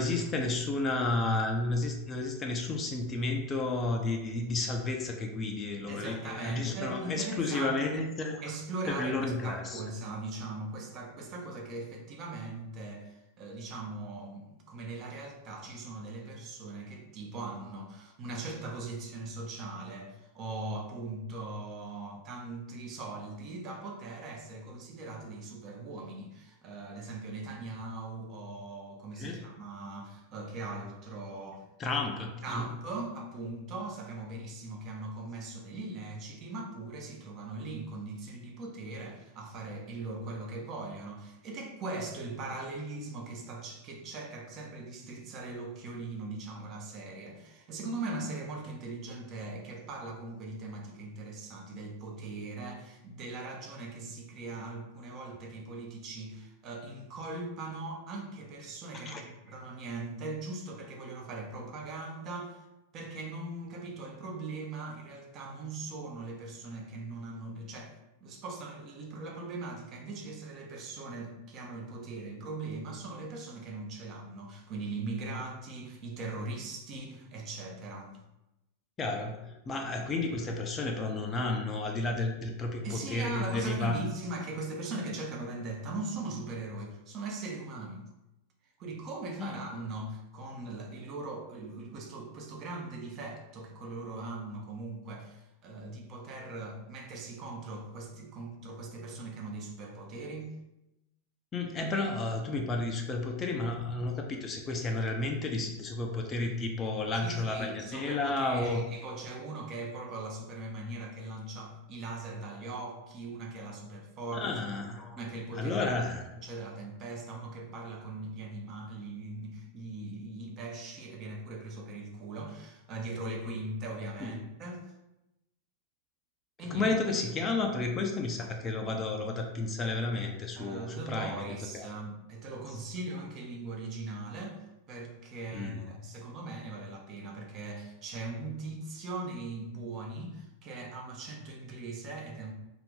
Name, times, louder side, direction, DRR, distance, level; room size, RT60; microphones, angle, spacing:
voice 1, 0.0-8.4 8.9-9.8 29.2-29.5 31.8-32.7 58.9-59.2 79.0-84.0 89.4-89.6 101.5-108.9 114.3-115.2 115.5-116.3 124.2-124.3 126.7-131.9 135.5-135.8, left 2 dB, 20° left, 2 dB, 0.4 m, -32 dB
voice 2, 5.9-7.8 8.4-31.6 32.4-62.7 62.9-67.9 68.2-78.2 82.8-88.1 88.8-100.5 107.2-114.5 115.2-115.9 116.3-124.9 126.6-126.9 130.6-142.5, right 2 dB, 35° right, 1 dB, 0.5 m, -40 dB
2.5 x 2.4 x 3.5 m, 0.92 s
figure-of-eight pair, 90°, 0 cm